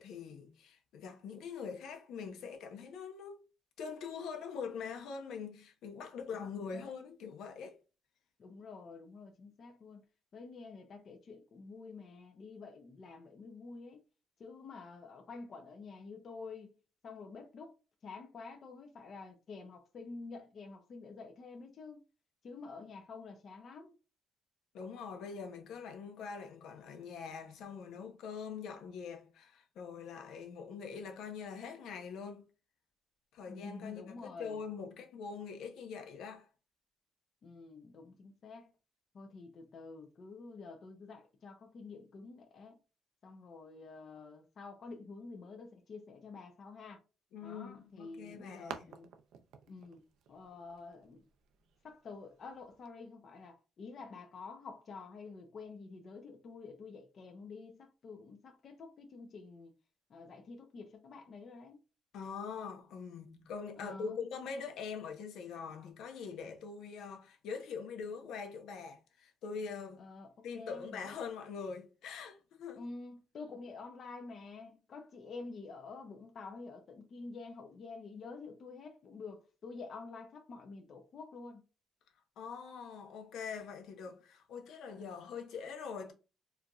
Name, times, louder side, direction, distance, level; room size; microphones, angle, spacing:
voice 1, 0.0-3.4 3.8-7.8 24.7-32.4 33.3-36.5 47.3-48.9 62.1-70.0 70.4-72.8 82.4-86.1, left 6 dB, 80° left, 0.9 m, -43 dB
voice 2, 6.3-6.8 8.4-10.0 10.3-14.0 14.4-16.8 17.0-17.8 18.0-22.0 22.4-24.0 33.5-34.6 37.4-38.7 39.1-42.8 43.2-47.0 47.4-49.1 49.7-50.0 50.3-51.2 51.8-59.7 60.1-61.8 63.8-64.2 70.0-71.2 72.7-81.6, left 4 dB, 40° left, 0.6 m, -49 dB
sound 1, 47.8-52.9, right 7 dB, 90° right, 0.5 m, -53 dB
4.4 x 2.5 x 2.3 m
cardioid pair, 160°, 0 cm